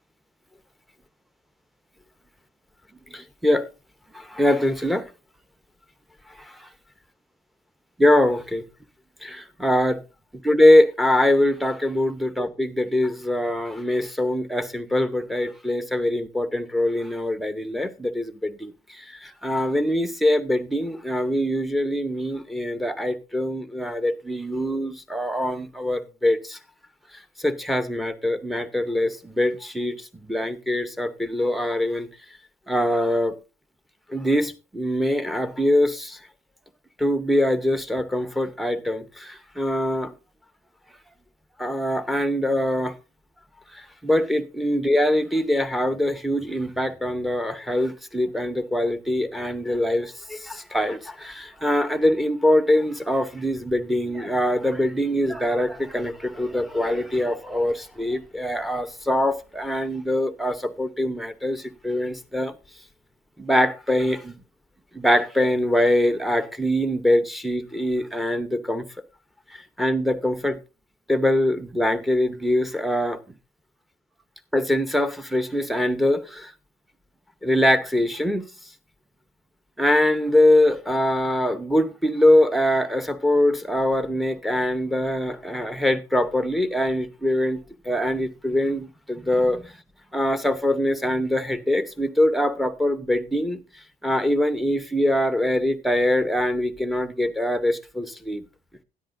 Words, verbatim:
Yeah, yeah, Tansila. Yeah, okay. Uh, Today I will talk about the topic that is uh, may sound as simple, but it plays a very important role in our daily life. That is bedding. Uh, when we say bedding, uh, we usually mean uh, the item uh, that we use uh, on our beds, such as matter, matterless bed sheets, blankets, or pillow, or even uh, this may appears to be a, just a comfort item, uh, uh, and uh, but it, in reality they have the huge impact on the health, sleep, and the quality and the lifestyles. Uh, and the importance of this bedding, uh, the bedding is directly connected to the quality of our sleep. Uh, a soft and uh, a supportive matters, it prevents the back pain back pain, while a clean bed sheet i- and the comfort and the comfortable blanket, it gives a, a sense of freshness and the relaxations. And the uh, good pillow uh, supports our neck and the uh, head properly, and it prevent uh, and it prevent the uh, sufferness and the headaches. Without a proper bedding, uh, even if we are very tired and we cannot get a restful sleep.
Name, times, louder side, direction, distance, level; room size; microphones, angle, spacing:
voice 1, 3.1-3.6 4.1-5.1 6.4-6.6 8.0-8.6 9.2-10.0 10.4-26.6 27.4-32.1 32.7-33.4 34.1-36.2 37.0-40.1 41.6-42.9 43.7-62.5 63.4-64.3 64.9-68.8 69.5-70.6 71.1-73.2 74.5-76.5 77.4-78.4 79.8-87.6 87.8-89.7 90.1-93.6 94.0-98.4, left 1 dB, ahead, 0.8 m, -23 dB
12.5 x 10.5 x 2.6 m
cardioid pair, 110°, 17 cm